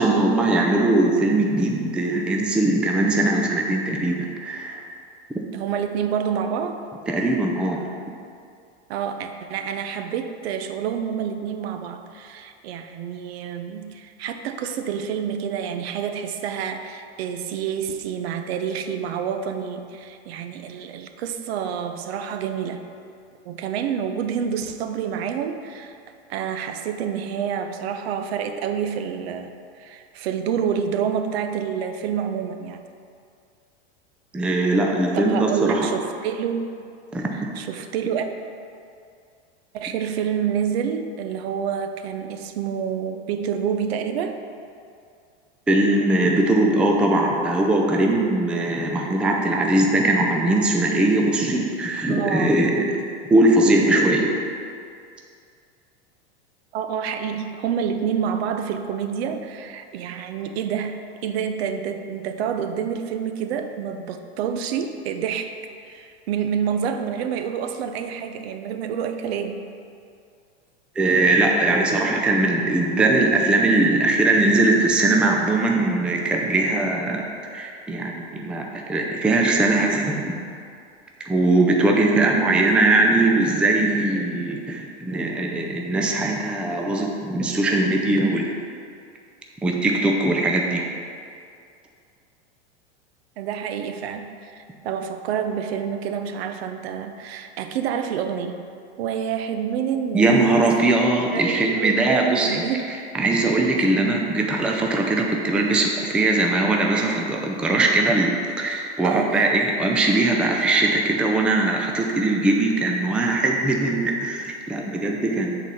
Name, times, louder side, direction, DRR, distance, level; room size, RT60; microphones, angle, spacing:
voice 1, 0.0-4.8 7.1-7.8 34.3-35.9 37.1-37.3 45.7-52.9 53.3-54.4 71.0-80.3 81.3-88.5 89.6-90.8 100.1-108.3 108.6-115.6, right 2 dB, 5° right, 0 dB, 0.3 m, -20 dB
voice 2, 5.5-6.8 8.9-22.8 23.5-26.0 26.3-29.5 29.8-32.8 35.1-36.7 37.3-38.3 39.7-44.4 52.1-52.7 56.7-65.5 65.8-69.6 82.0-82.9 93.4-98.6 99.0-100.6 101.3-103.0 103.8-104.0 109.0-109.5, right 7 dB, 70° right, 7 dB, 0.6 m, -28 dB
7.9 x 4.0 x 4.2 m, 2.4 s
supercardioid pair, 125°, 32 cm